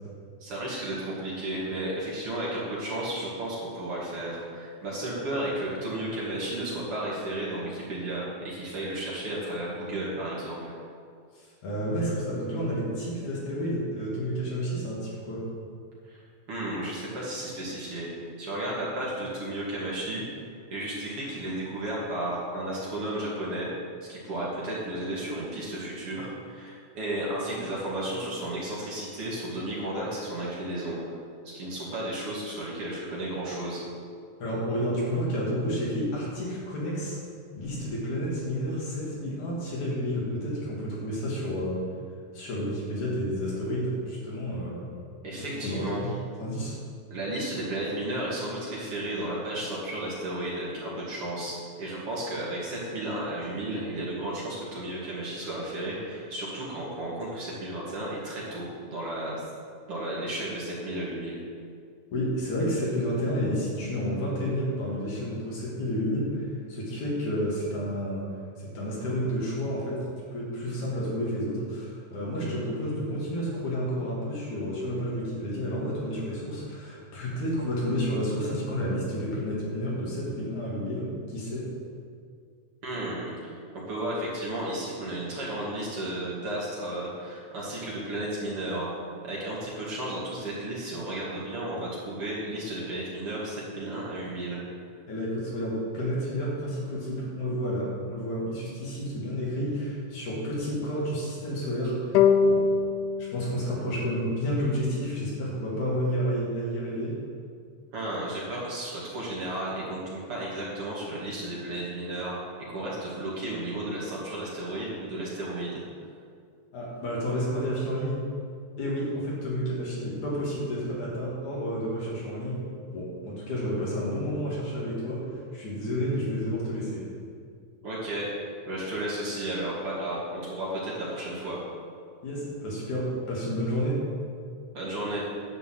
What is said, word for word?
Ça risque d'être compliqué, mais effectivement, avec un peu de chance, je pense qu'on pourra le faire. Ma seule peur est que Tomio Kamachi ne soit pas référé dans Wikipédia et qu'il faille le chercher à travers Google, par exemple. Euh, ouais, c'est pour ça. Donc là, on a les types d'astéroïdes. Euh, Tomio Kawachi, c'est un type quoi? Hmm, je sais pas si c'est spécifié. Si on regarde la page de Tomio Kamachi, il est juste écrit qu'il est découvert par un astronome japonais, ce qui pourra peut-être nous aider sur une piste future, et ainsi que des informations sur son excentricité, son demi-grand axe et son inclinaison, ce qui ne sont pas des choses sur lesquelles je connais grand-chose. Alors, on regarde du coup, Cardo, j'ai écrit article connexe, liste des planètes mineures sept mille un mille. Peut-être qu'on peut trouver ça sur, euh, sur le Wikipédia des, des astéroïdes, justement, euh, comme Effectivement, euh, indice. la liste des planètes mineures est sans doute référée dans la page ceinture d'astéroïdes avec un peu de chance. Et je pense qu'avec sept mille un à huit mille, il y a de grandes chances que Tomio Kamachi soit référé, surtout quand on prend en compte que sept mille vingt et un est très tôt dans la, dans la- l'échelle de sept mille à huit mille. Oui, c'est vrai que sept mille vingt et un est situé en vingt et unième par l'échelle entre sept mille et huit mille, ce qui fait que c'est un, c'est un astéroïde de choix, en fait, qui peut être plus simple à trouver que les autres. Euh, moi, je te propose de continuer à scroller encore un peu sur, sur la page Wikipédia. Alors, on va tomber sur les sources. Peut-être qu'on va tomber sur l'association, la liste des planètes mineures de sept mille un à huit mille. Qui sait? Hmm. On peut voir effectivement ici qu'on a une très grande liste euh, d'astres euh, ainsi que de planètes mineures. Avec un petit peu de chance dans toute cette liste, si on regarde bien, on va trouver liste de planètes mineures sept mille un à huit mille. Eh bien, écoute, regarde, planète mineure principaux types, on le voit là. On le voit, il est juste ici, qui est bien écrit sur petit corps du système solaire. Bon, je pense qu'on se rapproche quand même bien de l'objectif. J'espère qu'on va pas revenir à y à y arriver. Ah, j'ai peur que ce soit trop général et qu'on ne tombe pas exactement sur la liste des planètes mineures et qu'on reste bloqué au niveau de la ceinture d'astéroïdes ou de l'astéroïde. Ah, bah attends, laisse-moi vérifier en ligne. Et oui, en fait, Tomio Kamachi n'est pas possible d'être atteint hors euh, de recherche en ligne. Bon, en tout cas, j'aurais passé un bon moment à chercher avec toi. Je suis désolé, mais je vais devoir te laisser. Ok, bah, je te laisse aussi alors, pas grave, on trouvera peut-être la prochaine fois. Yes, bah super, passe une bonne journée. Bonne journée.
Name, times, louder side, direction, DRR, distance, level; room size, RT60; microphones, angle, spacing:
voice 1, 0.4-10.7 16.1-16.2 16.5-20.2 20.7-23.7 24.0-31.0 31.4-33.8 45.2-46.0 47.1-59.4 59.9-61.4 82.8-83.5 83.9-88.9 89.2-94.6 107.9-112.4 112.7-115.8 127.8-128.3 128.6-131.6 134.7-135.2, right 1 dB, 45° right, -6 dB, 3.1 m, -33 dB
voice 2, 11.4-15.4 34.4-37.2 37.6-41.8 42.3-44.8 45.6-46.7 62.1-68.2 68.6-70.0 70.3-81.7 95.1-102.6 103.2-107.1 116.7-118.2 118.8-122.5 122.9-127.0 132.2-134.0, equal, 70° left, -5 dB, 3.9 m, -30 dB
sound 1, 102.1-105.4, left 6 dB, 90° left, 2.1 m, -25 dB
10.5 x 5.5 x 7.8 m, 2.2 s
omnidirectional pair, 3.5 m